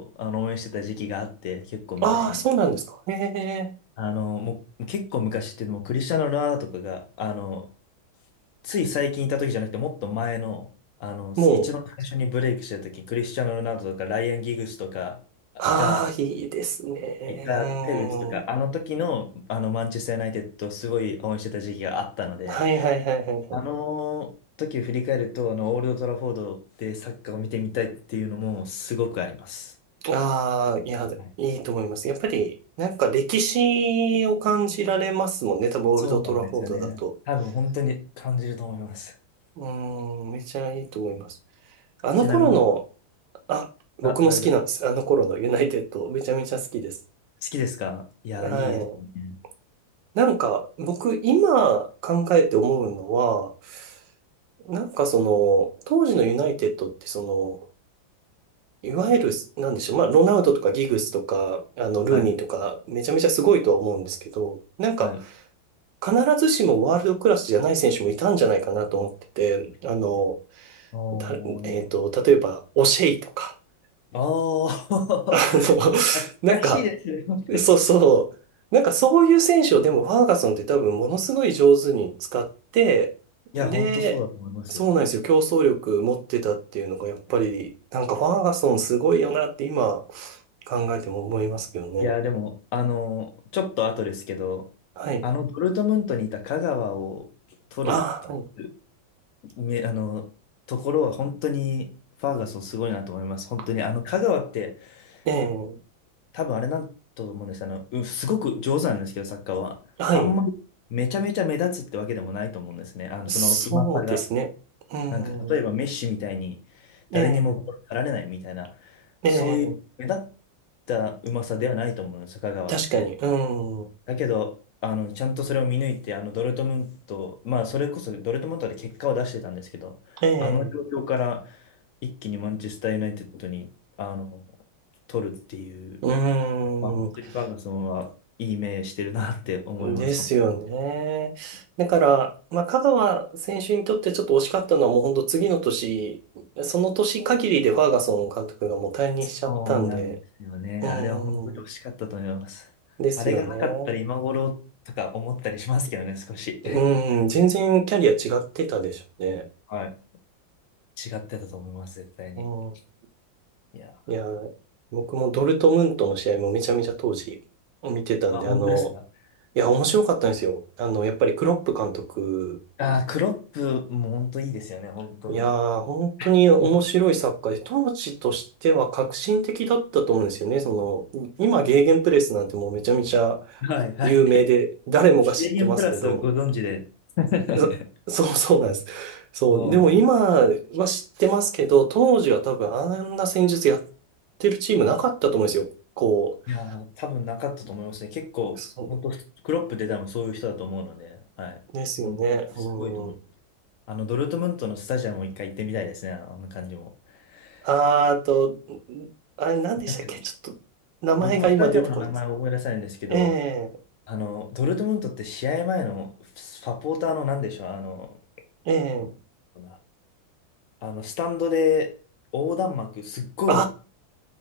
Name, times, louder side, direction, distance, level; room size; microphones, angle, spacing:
voice 1, 0.0-2.4 4.0-7.7 8.6-10.7 11.0-11.4 11.6-15.2 15.8-16.0 17.3-22.9 23.5-24.3 24.6-29.7 31.2-31.3 36.0-37.0 37.3-39.1 42.2-42.6 44.0-44.5 47.4-49.4 62.1-62.3 65.0-65.2 70.9-71.8 74.1-75.7 76.1-77.6 83.5-84.9 92.0-94.7 95.2-97.3 97.7-98.0 98.6-98.7 99.6-100.3 100.7-101.9 102.2-105.2 106.3-106.9 107.2-109.8 110.1-110.5 110.9-114.2 115.1-116.6 116.9-117.5 117.9-118.7 119.3-119.7 120.0-120.3 120.9-123.1 124.1-131.6 132.0-133.7 134.0-134.4 135.1-136.0 136.8-138.1 138.4-140.3 149.5-150.1 150.4-152.6 153.2-154.6 154.9-156.8 159.7-159.9 161.0-162.4 163.7-163.9 168.3-169.0 172.8-175.5 176.2-176.3 176.6-176.7 183.6-184.4 185.4-186.9 187.2-187.8 189.5-189.9 196.5-198.6 198.9-201.6 202.0-202.2 202.5-203.1 203.9-206.9 207.3-207.7 209.9-210.2 211.2-213.3 214.1-218.2 219.6-219.8 220.8-222.0 222.3-223.6, left 7 dB, 65° left, 0.8 m, -28 dB
voice 2, 2.0-3.7 11.4-11.7 15.6-18.4 22.5-23.6 30.0-37.1 39.6-41.3 42.0-42.8 43.5-43.7 44.0-46.9 48.4-49.0 50.1-53.9 54.7-57.6 58.8-65.2 66.0-70.4 71.2-73.5 75.3-76.8 77.5-78.3 78.7-83.1 83.6-84.2 84.7-90.4 90.7-92.1 95.0-95.3 97.8-98.4 105.3-105.8 110.0-110.3 113.3-114.5 114.9-115.5 117.1-117.5 119.2-119.7 122.7-123.9 130.2-130.7 136.0-137.1 139.8-146.2 146.6-150.2 150.8-151.7 153.0-153.9 156.6-159.5 162.4-162.7 164.1-164.5 164.9-167.4 167.8-168.9 169.6-172.6 175.3-183.4 184.0-186.2 187.5-187.7 188.1-193.8 194.4-195.7 196.0-196.3 198.8-198.9 201.7-203.1 207.6-209.1 209.4-210.5 211.0-212.1 213.1-213.7 218.7-219.1 223.5-223.7, right 6 dB, 75° right, 1.3 m, -22 dB
3.9 x 2.7 x 3.1 m
omnidirectional pair, 2.1 m